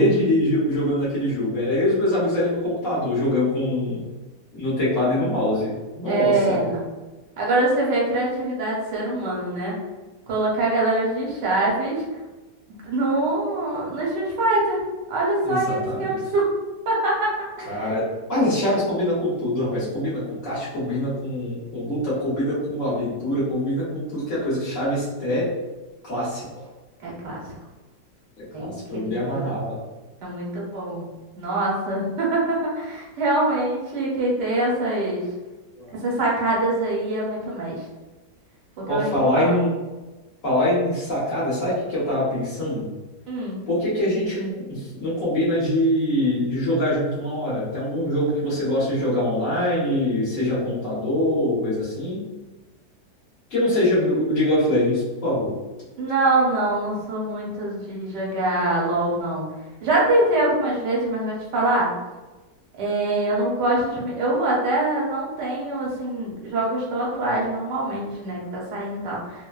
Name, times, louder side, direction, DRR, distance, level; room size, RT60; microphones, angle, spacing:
voice 1, 0.0-4.0 4.5-6.6 15.4-16.2 17.6-25.5 26.0-26.5 28.4-29.8 35.8-35.9 38.9-39.7 40.4-42.9 43.7-52.2 53.5-55.6, left 1 dB, 55° left, -9 dB, 1.2 m, -24 dB
voice 2, 6.0-6.8 7.4-9.7 10.3-12.0 12.7-14.8 15.1-16.5 16.9-17.9 27.0-27.4 28.5-29.4 30.2-31.1 31.3-35.2 35.9-37.8 38.8-39.1 39.3-39.5 43.3-43.7 56.0-59.4 59.8-61.9 62.8-69.5, right 2 dB, 75° right, -4 dB, 1.3 m, -24 dB
3.1 x 2.1 x 2.2 m, 1.2 s
omnidirectional pair, 1.9 m